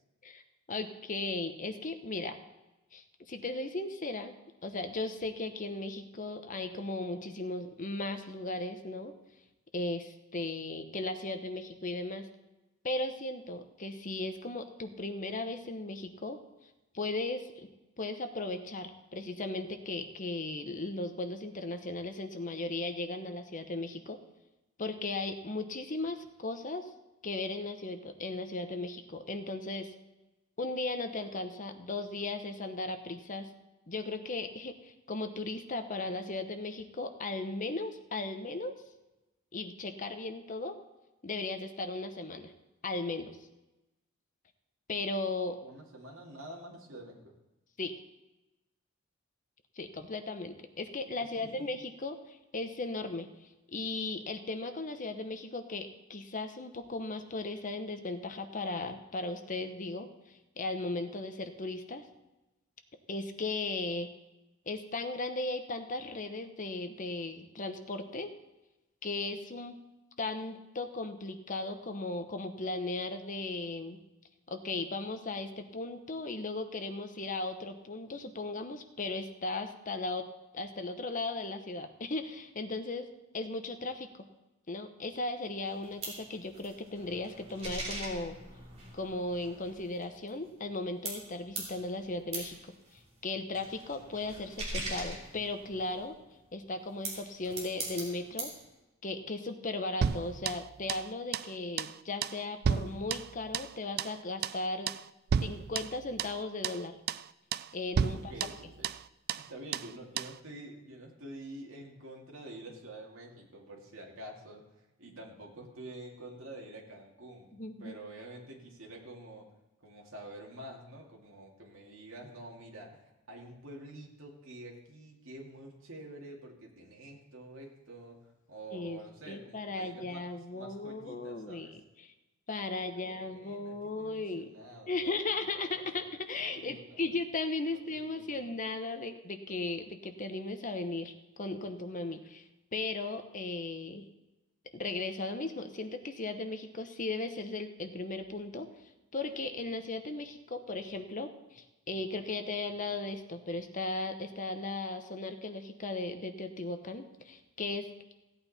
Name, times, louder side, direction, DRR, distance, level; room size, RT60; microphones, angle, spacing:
voice 1, 0.7-2.4 2.9-4.3 4.6-9.1 9.7-12.3 12.8-16.4 16.9-17.7 18.0-24.2 24.8-26.9 27.2-29.9 30.6-33.5 33.9-38.7 39.5-40.8 41.2-42.5 42.8-43.3 44.9-45.6 47.8-47.9 49.8-53.3 53.7-62.0 63.1-64.1 64.7-68.3 69.0-69.8 70.2-74.0 74.5-80.3 80.5-83.1 83.3-84.1 84.7-88.4 88.9-92.6 92.9-96.1 96.5-98.5 99.0-104.9 105.4-107.0 107.7-108.3 117.5-118.0 128.7-129.0 129.3-131.7 132.0-132.1 132.5-134.5 134.9-141.1 141.4-142.4 142.7-144.0 144.7-148.7 149.1-157.9, left 2 dB, 40° left, 7 dB, 1.0 m, -37 dB
voice 2, 45.6-47.3 51.4-51.6 108.1-108.9 109.3-114.6 115.0-119.5 119.8-128.2 128.5-131.7 132.7-135.4 135.8-136.0 136.5-137.0 137.7-138.5, right 1 dB, 70° right, -1 dB, 2.5 m, -48 dB
sound 1, 85.7-90.8 91.1-96.1 96.7-98.6, right 2 dB, 30° right, 3.1 m, -42 dB
sound 2, 100.0-101.1 101.3-101.5 101.8-102.0 102.2-103.7 104.0-104.2 104.4-104.6 104.9-105.0 105.3-106.4 106.6-106.8 107.1-107.3 107.5-107.7 107.9-109.0 109.3-109.5 109.7-109.9 110.2-110.3, right 7 dB, 50° right, 0.3 m, -33 dB
16.0 x 8.7 x 4.3 m, 1.0 s
head